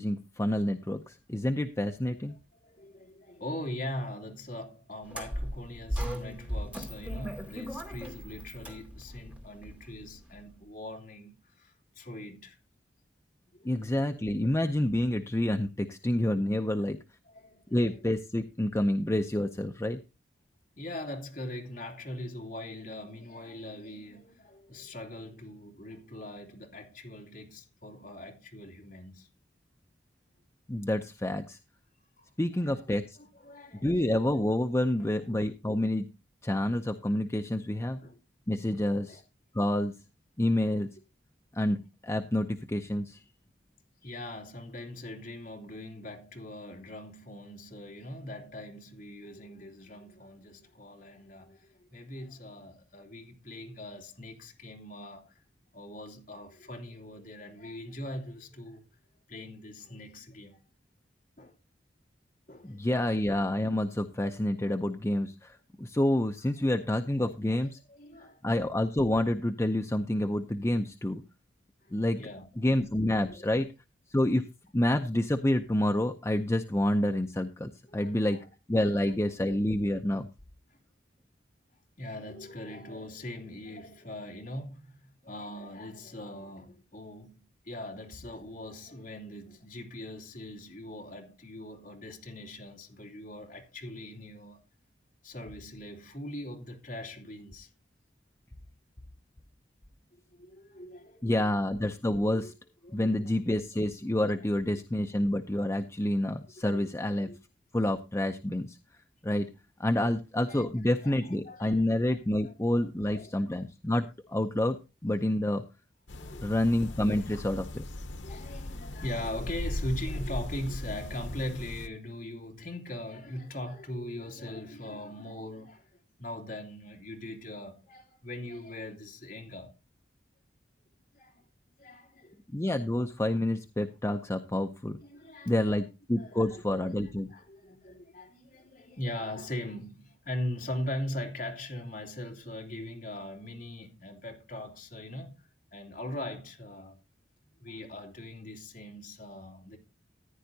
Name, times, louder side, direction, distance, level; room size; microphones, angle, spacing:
voice 1, 0.0-2.4 13.6-17.0 17.7-20.0 30.7-31.6 32.4-33.2 33.8-36.1 36.4-38.0 38.5-39.2 39.5-39.9 40.4-40.9 41.5-41.8 42.0-43.2 44.0-44.1 62.6-67.8 68.4-71.2 71.9-72.2 72.6-73.7 74.1-74.4 74.7-78.4 78.7-80.3 101.2-102.5 102.9-107.3 107.7-108.8 109.2-109.5 109.8-114.8 115.0-115.6 116.4-117.8 132.5-135.0 135.5-137.3, left 1 dB, 15° left, 0.5 m, -28 dB
voice 2, 2.3-12.6 13.4-13.9 17.2-18.1 20.8-29.3 32.2-32.3 32.6-32.8 33.2-34.2 35.0-35.5 38.0-38.2 39.1-39.2 40.5-40.8 44.0-55.4 55.7-58.9 59.3-60.6 61.4-61.6 62.5-62.9 67.6-68.4 71.8-72.5 73.2-73.5 77.9-78.5 78.9-79.1 80.7-80.8 82.0-94.6 95.2-97.7 100.3-101.5 102.1-102.5 102.8-103.3 104.2-104.4 106.6-106.8 107.2-107.4 109.9-110.1 110.5-110.7 111.0-112.2 112.4-112.9 113.2-113.3 116.1-116.5 118.2-129.7 131.1-131.4 131.8-132.4 135.0-135.8 136.2-136.9 137.3-147.0 147.6-149.8, left 1 dB, 45° left, 2.7 m, -41 dB
sound 1, 5.1-10.3, equal, 5° right, 2.5 m, -37 dB
sound 2, 116.1-121.9, left 1 dB, 85° left, 0.9 m, -38 dB
14.5 x 10.5 x 2.7 m
head